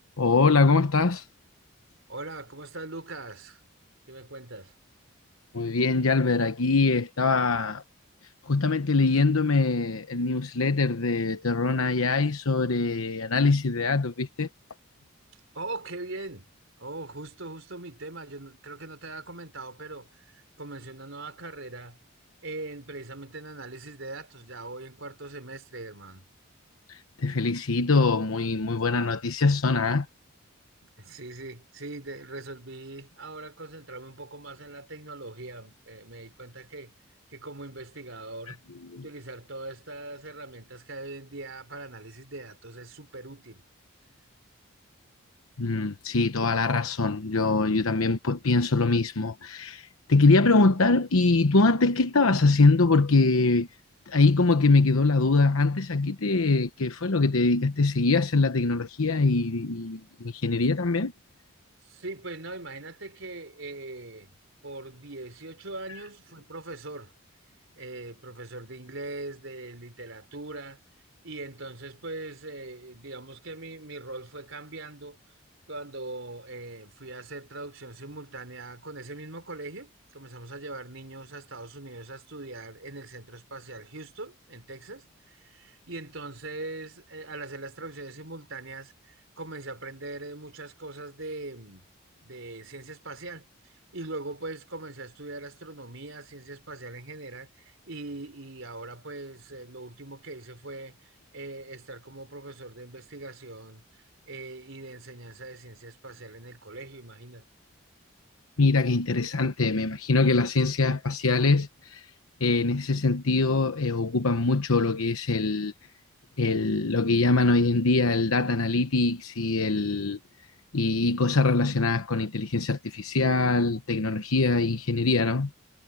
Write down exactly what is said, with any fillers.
Hola, ¿cómo estás? Hola, ¿cómo estás, Lucas? ¿Qué me cuentas? Muy bien, Yalber. Aquí estaba justamente leyéndome el newsletter de Terron A I sobre análisis de datos, ¿viste? Oh, qué bien. Oh, justo, justo mi tema. Yo no- creo que no te había comentado, pero comencé una nueva carrera en precisamente en análisis de datos. Ya voy en cuarto semestre, hermano. Te felicito, muy, muy buenas noticias son, ¿ah? Sí, sí, sí, de- resolví ahora concentrarme un poco más en la tecnología. Eh, me di cuenta que, que como investigador utilizar todas estas herramientas que hay hoy en día para análisis de datos es súper útil. Mm, sí, toda la razón. Yo, yo también pues, pienso lo mismo. Te quería preguntar, ¿y tú antes qué estabas haciendo? Porque ahí como que me quedó la duda. Antes, ¿a qué te, qué fue lo que te dedicaste? ¿Seguías en la tecnología y, y ingeniería también? Sí, pues no, imagínate que eh, por dieciocho años fui profesor, eh, profesor de inglés, de literatura, y entonces pues eh, digamos que mi, mi rol fue cambiando cuando eh, fui a hacer traducción simultánea con ese mismo colegio. Comenzamos a llevar niños a Estados Unidos a estudiar en el Centro Espacial Houston, en Texas. Y entonces, eh, al hacer las traducciones simultáneas, comencé a aprender eh, muchas cosas de, de ciencia espacial. Y luego pues comencé a estudiar astronomía, ciencia espacial en general. Y, y ahora pues eh, lo último que hice fue eh, estar como profesor de investigación eh, y de enseñanza de ciencia espacial en el colegio, imagínate. Mira qué interesante. Me imagino que las ciencias espaciales eh, en ese sentido eh, ocupan mucho lo que es el, el- lo que llaman hoy en día el data analytics y, el, y cosas relacionadas con inteligencia artificial, tecnología e ingeniería, ¿no?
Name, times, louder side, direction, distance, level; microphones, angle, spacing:
voice 1, 0.2-1.3 5.5-7.8 8.5-14.5 26.9-30.1 38.9-39.0 45.6-53.7 54.1-61.1 108.6-112.1 112.4-115.7 116.4-120.2 120.7-125.5, left 3 dB, 85° left, 1.0 m, -23 dB
voice 2, 2.1-3.6 4.1-4.7 15.3-16.5 16.8-22.0 22.4-26.3 30.8-36.9 37.3-38.6 38.9-43.6 61.8-64.3 64.6-67.1 67.8-70.8 71.2-75.2 75.7-91.9 92.2-103.8 104.3-107.5, right 2 dB, 70° right, 4.0 m, -41 dB
head